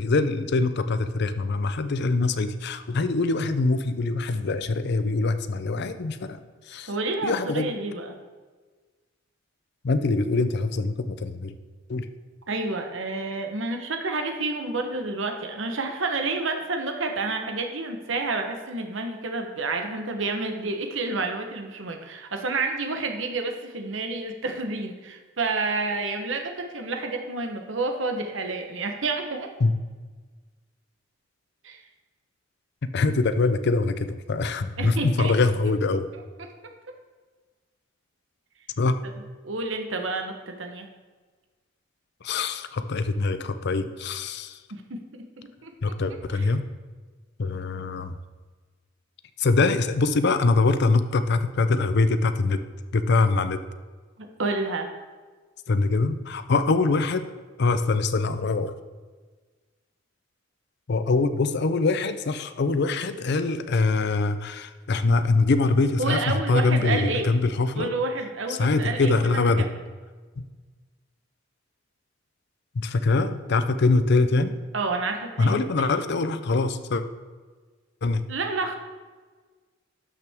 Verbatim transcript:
زي زي النقطه بتاعت الفراخ، ما ما حدش قال ان انا صعيدي. وعادي يقول لي واحد منوفي، يقول لي واحد بقى شرقاوي، يقول لي واحد اسماعيلاوي، عادي مش فارقه. هو ليه في واحد بجد. العنصرية دي بقى؟ ما انت اللي بتقولي انت حافظه النقط متنمره، قولي. ايوه، آه ما انا مش فاكره حاجه فيهم برضو دلوقتي. انا مش عارفه انا ليه بنسى النكت. انا الحاجات دي بنساها، بحس ان دماغي كده ب- عارف انت بيعمل ديليت للمعلومات اللي مش مهمه. اصل انا عندي واحد جيجا بس في دماغي التخزين، فيملا نكت يملا حاجات مهمه، فهو فاضي حاليا يعني. انت تقريبا لا كده ولا كده، فمفرغاهم اول باول. صح. طب قول انت بقى نكته تانية. حط ايه في دماغك، حط ايه. نكته تانيه. آه، صدقني، بصي بقى، انا دورت على النقطه بتاعت بتاعت الاغبياء دي بتاعت النت، جبتها من على النت. قولها. استنى كده. اه اول واحد. اه استنى استنى اقراه. هو اول بص اول واحد صح، اول واحد قال آه احنا نجيب عربيه قول اسعاف اول نحطها واحد جنب قال ال... جنب ايه. قول الحفره. واحد بس اول واحد عادي، قال ايه ده، ايه ايه وانا الغباء ده. هكمل. انت فاكراه، انت عارفه التاني والتالت يعني. اه انا عارفه ما انا اقول لك، التاني. انا عرفت اول واحد خلاص. استنى. لا لا.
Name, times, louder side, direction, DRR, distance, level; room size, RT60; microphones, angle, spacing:
voice 1, 0.0-6.4 6.7-6.9 7.2-7.7 9.8-11.5 11.9-12.1 29.6-29.8 32.9-36.1 38.8-39.0 42.2-44.6 45.8-46.6 47.4-48.2 49.4-52.6 52.9-53.6 55.7-57.3 57.6-58.7 60.9-67.9 68.5-69.6 70.4-70.5 72.7-74.6 75.4-77.0 78.0-78.2, left 3 dB, 55° left, 10 dB, 0.5 m, -23 dB
voice 2, 6.9-8.2 12.5-29.5 31.6-31.8 34.8-35.3 39.0-39.1 39.4-40.9 44.7-45.0 45.4-45.7 54.4-54.9 66.0-67.3 67.8-69.7 74.7-75.9 78.3-78.8, right 3 dB, 70° right, 4 dB, 1.0 m, -29 dB
12.0 x 5.8 x 3.5 m, 1.4 s
head